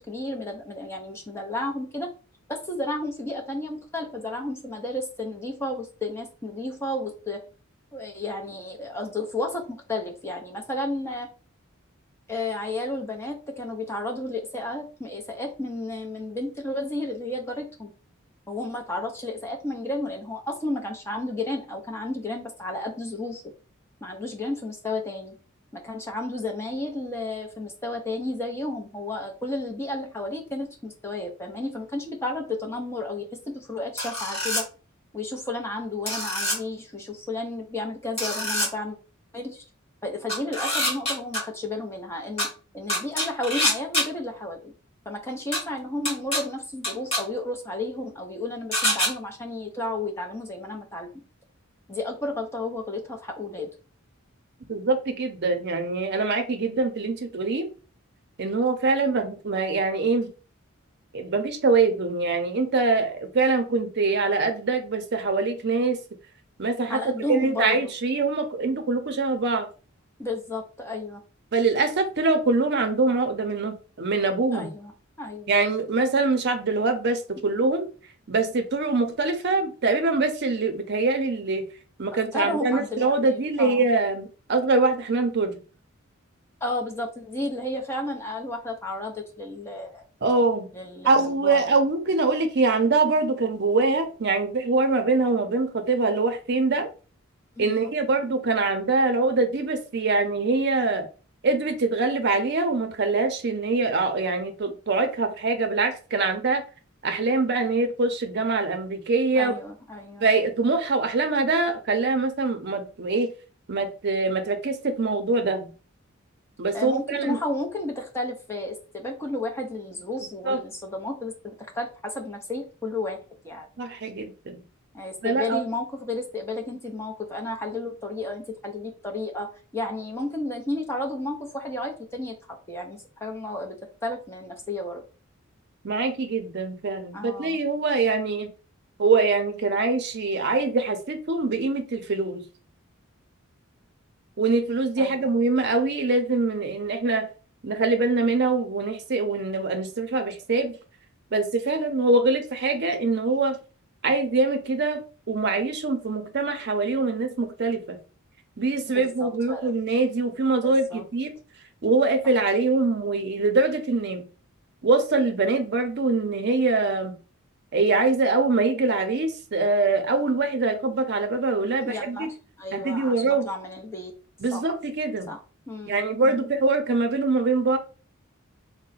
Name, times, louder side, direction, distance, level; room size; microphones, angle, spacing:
voice 1, 0.1-2.1 2.5-7.4 7.9-11.3 12.3-17.9 18.5-23.4 24.0-25.3 25.7-34.6 35.1-39.0 39.3-39.6 40.0-42.5 42.7-44.7 45.1-51.1 51.9-53.7 66.9-67.9 70.2-71.2 74.5-74.9 75.2-75.5 82.3-83.9 86.6-90.0 90.7-91.6 97.6-97.9 109.4-110.3 116.7-123.2 123.4-123.7 124.9-129.5 129.7-133.7 134.0-135.0 137.1-137.6 145.0-145.3 158.8-159.7 160.6-161.0 171.8-172.3 172.6-174.1 174.5-174.6 175.3-175.4 175.7-176.5, left 2 dB, 10° left, 0.6 m, -32 dB
sound 1, 34.0-34.6 36.1-36.6 38.2-38.7 40.3-41.4 42.4-42.5 42.9-44.0 45.5-45.6 46.1-46.4 46.8-47.2 48.7-49.1, left 1 dB, 30° left, 2.0 m, -25 dB
voice 2, 54.7-57.7 58.4-60.3 61.1-66.0 66.6-69.7 71.5-74.7 75.5-77.9 78.3-81.6 82.0-85.6 90.2-90.7 91.0-96.9 97.6-101.1 101.4-106.6 107.0-109.5 110.2-113.3 113.7-115.7 116.6-117.4 120.5-120.6 123.8-124.6 125.2-125.6 135.8-138.5 139.0-142.4 144.4-147.3 147.6-150.8 151.3-153.6 154.0-158.0 158.6-161.3 161.8-164.2 164.8-167.1 167.7-172.3 172.7-173.5 174.4-175.3 175.9-177.8, right 3 dB, 55° right, 0.6 m, -24 dB
3.7 x 2.1 x 4.0 m
head